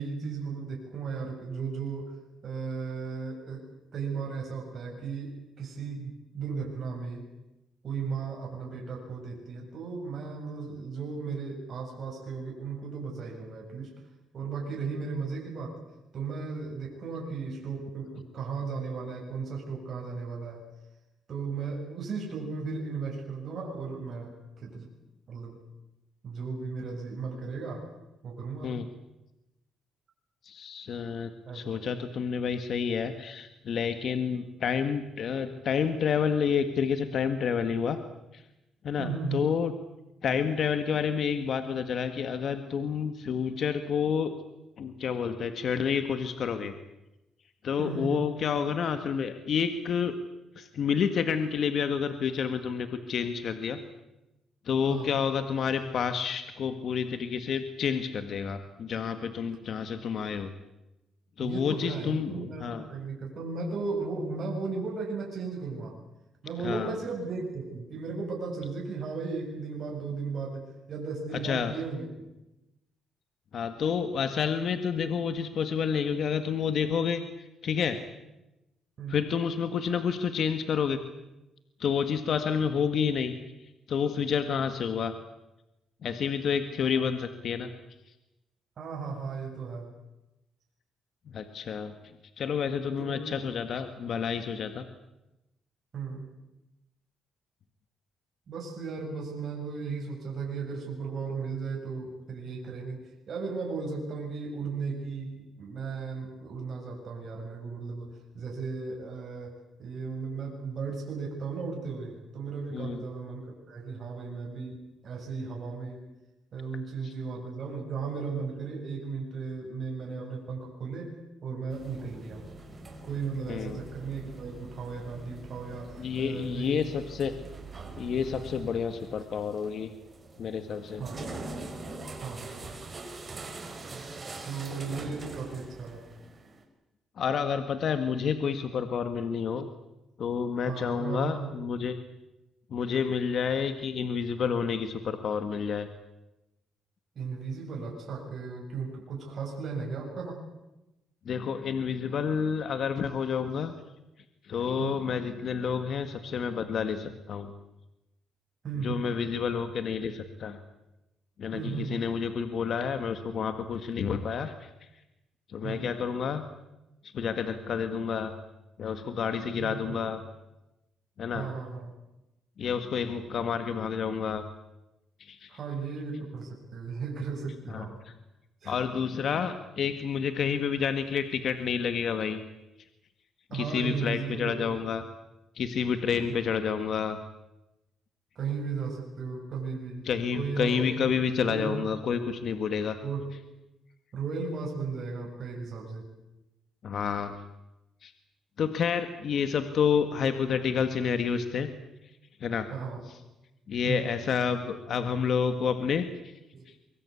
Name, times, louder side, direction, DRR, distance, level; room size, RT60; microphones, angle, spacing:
voice 1, 0.0-2.1 2.4-3.7 3.9-7.2 7.8-13.9 14.3-15.8 16.1-20.6 21.3-24.3 24.6-24.9 25.3-25.6 26.2-27.9 28.2-28.8 31.4-31.9 34.3-34.4 39.0-39.5 40.2-40.3 47.8-48.3 54.8-55.1 61.4-66.0 66.4-72.3 79.0-79.2 86.9-87.1 88.8-89.9 93.0-93.3 95.9-96.3 98.5-116.0 116.5-122.5 123.0-126.8 131.0-131.2 132.2-132.7 134.4-136.0 140.7-141.6 147.2-150.4 154.8-155.0 158.6-159.2 161.5-162.1 165.6-165.9 169.6-170.0 171.3-171.9 175.5-178.0 178.6-178.8 183.5-184.8 186.1-186.4 188.4-191.1 191.5-191.8 193.0-193.3 194.1-196.1 202.7-203.0 203.8-204.2 206.5-206.8, right 4 dB, 55° right, -1 dB, 7.7 m, -36 dB
voice 2, 30.4-38.0 38.3-38.4 38.8-39.7 40.2-44.3 44.8-46.7 47.6-50.2 50.6-53.8 54.7-60.5 61.4-62.8 66.6-66.9 71.4-71.7 73.5-77.2 77.6-78.0 79.1-81.0 81.8-83.3 83.9-85.1 86.0-87.7 91.3-91.9 92.4-94.9 112.7-113.0 123.5-123.8 126.0-127.3 128.0-129.9 130.4-131.0 137.2-139.7 140.2-142.0 142.7-145.9 151.3-153.7 154.5-157.5 158.8-160.6 161.4-164.7 165.5-166.4 167.0-168.3 168.8-170.2 171.2-171.5 172.6-174.4 175.2-175.5 177.7-178.1 178.7-182.4 183.5-185.0 185.6-187.2 190.0-193.0 196.8-197.4 198.0-198.1 198.6-201.7 202.4-202.7 203.7-206.1, left 7 dB, 60° left, 9 dB, 1.8 m, -29 dB
sound 1, 121.7-136.6, right 3 dB, 35° right, 5.4 m, -43 dB
24.0 x 23.0 x 8.6 m, 0.96 s
cardioid pair, 90°, 0 cm